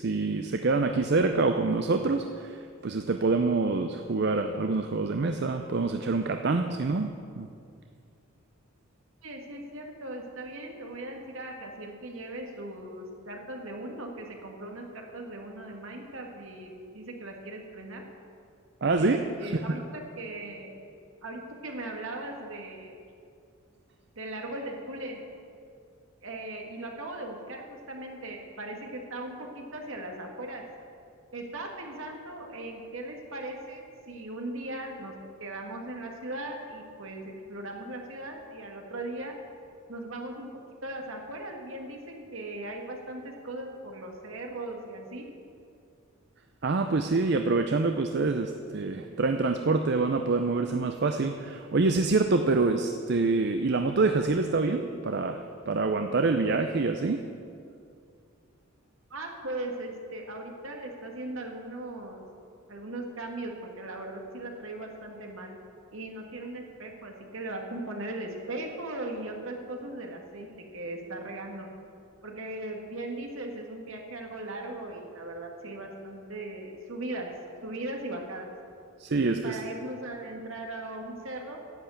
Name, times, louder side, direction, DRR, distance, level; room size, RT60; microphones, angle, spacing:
voice 1, 0.0-7.1 7.4-7.5 18.8-19.2 19.5-19.6 46.6-57.3 79.0-79.6, right 3 dB, 50° right, 6 dB, 0.5 m, -26 dB
voice 2, 9.2-18.0 19.0-20.7 21.2-23.0 24.2-25.2 26.2-30.6 31.3-35.1 35.4-39.4 39.9-40.5 40.8-45.3 59.1-62.2 62.7-65.6 65.9-71.7 72.2-77.3 77.6-78.5 79.2-81.6, right 1 dB, 70° right, 2 dB, 1.8 m, -38 dB
10.5 x 8.0 x 8.5 m, 2.4 s
head